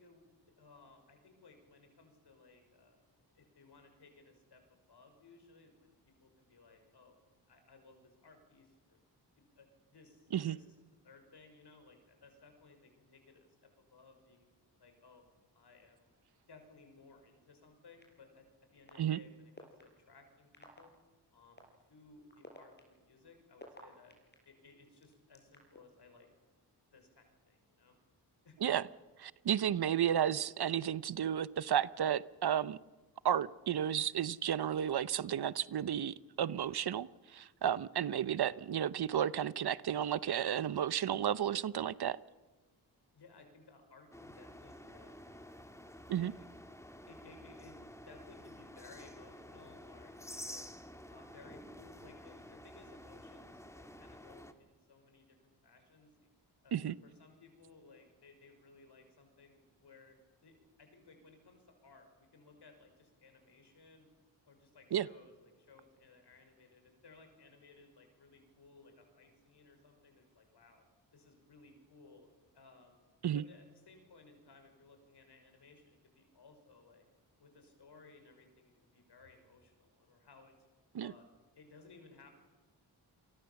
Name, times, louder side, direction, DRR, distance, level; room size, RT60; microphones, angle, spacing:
voice 1, 0.0-3.0 3.3-7.1 7.5-9.0 9.4-14.5 14.8-15.2 15.5-16.1 16.5-18.4 18.7-20.9 21.3-24.2 24.5-26.3 26.9-28.0 28.4-28.6 43.1-45.5 46.2-46.5 47.1-47.8 48.1-50.7 51.1-56.3 56.6-56.7 57.0-60.2 60.4-64.1 64.4-70.8 71.1-72.3 72.5-73.0 73.3-77.1 77.4-80.6 81.0-81.2 81.5-82.3, left 3 dB, 70° left, 5 dB, 6.0 m, -60 dB
sound 1, 18.0-18.1 18.9-19.0 19.6-19.8 20.5-20.8 21.6-21.7 22.3-24.4 25.0-25.8, left 2 dB, 25° left, 6.5 m, -52 dB
voice 2, 29.2-32.8 33.2-42.2 46.1-46.3 56.7-56.9 64.9-65.1 73.2-73.4 80.9-81.1, right 9 dB, 65° right, 18 dB, 0.8 m, -33 dB
sound 2, 44.1-54.5, left 1 dB, 5° left, 2.0 m, -51 dB
29.0 x 23.5 x 7.1 m, 1.2 s
cardioid pair, 75°, 41 cm